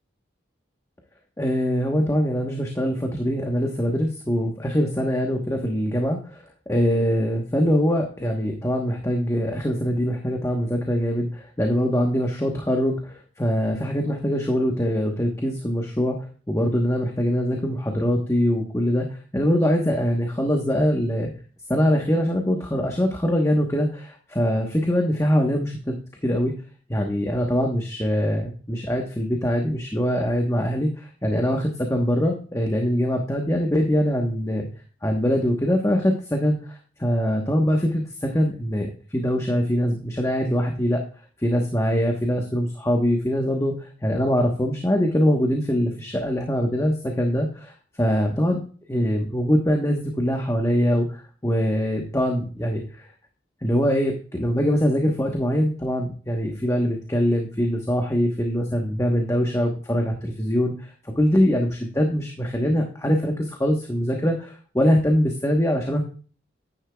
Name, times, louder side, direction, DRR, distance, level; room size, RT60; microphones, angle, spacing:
voice 1, 1.4-6.4 6.7-16.2 16.5-21.3 21.7-26.0 26.2-26.5 26.9-34.7 35.0-41.0 41.4-48.6 48.9-53.1 53.6-61.7 61.9-66.0, equal, 15° left, 2 dB, 1.1 m, -23 dB
10.0 x 9.9 x 2.3 m, 0.39 s
head